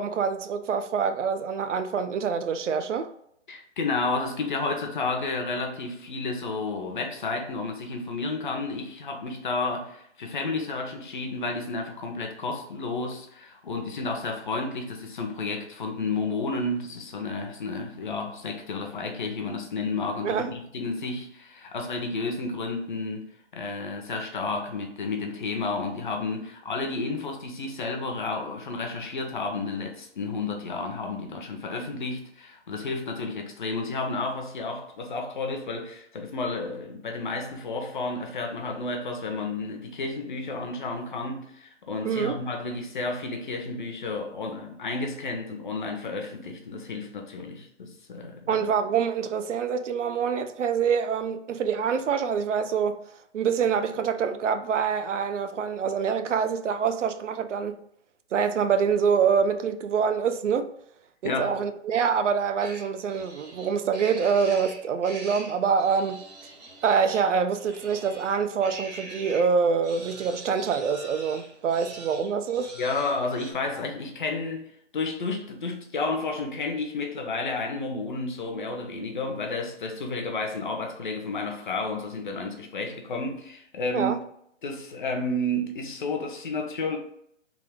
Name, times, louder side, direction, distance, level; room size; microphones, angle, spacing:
voice 1, 0.0-3.1 20.2-20.5 42.0-42.4 48.5-53.0 53.3-57.8 58.3-60.7 61.2-66.2 66.8-72.7 83.9-84.2, right 6 dB, 85° right, 0.5 m, -25 dB
voice 2, 3.5-23.3 23.5-48.6 61.2-61.6 72.8-74.7 74.9-84.1 84.6-87.0, left 3 dB, 45° left, 0.6 m, -31 dB
sound 1, 62.6-69.5 69.8-73.5, right 2 dB, 35° right, 0.8 m, -44 dB
3.5 x 2.3 x 3.4 m
hypercardioid pair, 165°, 36 cm